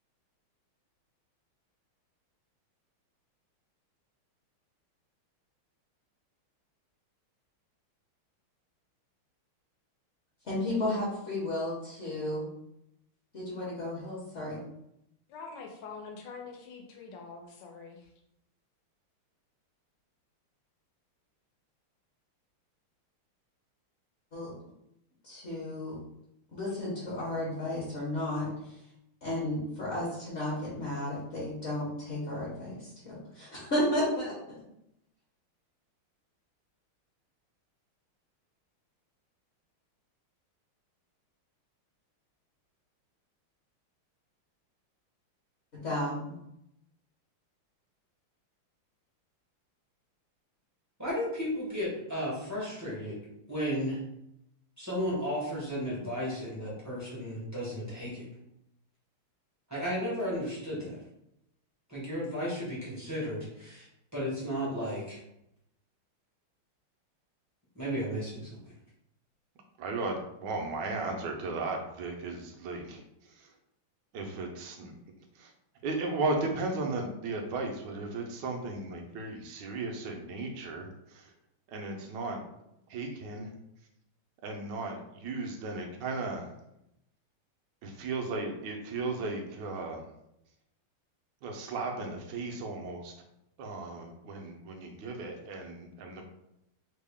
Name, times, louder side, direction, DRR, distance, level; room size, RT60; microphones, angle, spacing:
voice 1, 10.4-12.5 13.3-14.6 24.3-24.5 25.2-26.0 26.5-28.8 29.2-34.3 45.7-46.4, left 1 dB, 45° left, -6 dB, 0.9 m, -33 dB
voice 2, 15.3-18.1, left 4 dB, 85° left, 1 dB, 1.6 m, -45 dB
voice 3, 51.0-53.2 53.5-54.0 54.8-58.2 59.7-61.0 61.9-63.9 64.1-65.2 67.7-68.6, equal, 20° right, -8 dB, 0.4 m, -34 dB
voice 4, 69.8-73.5 74.1-74.9 75.3-75.5 75.8-81.3 81.7-82.4 82.9-83.5 84.4-86.5 87.8-90.0 91.4-93.1 93.6-96.3, right 3 dB, 75° right, 2 dB, 1.0 m, -35 dB
3.6 x 2.2 x 3.5 m, 0.81 s
omnidirectional pair, 2.4 m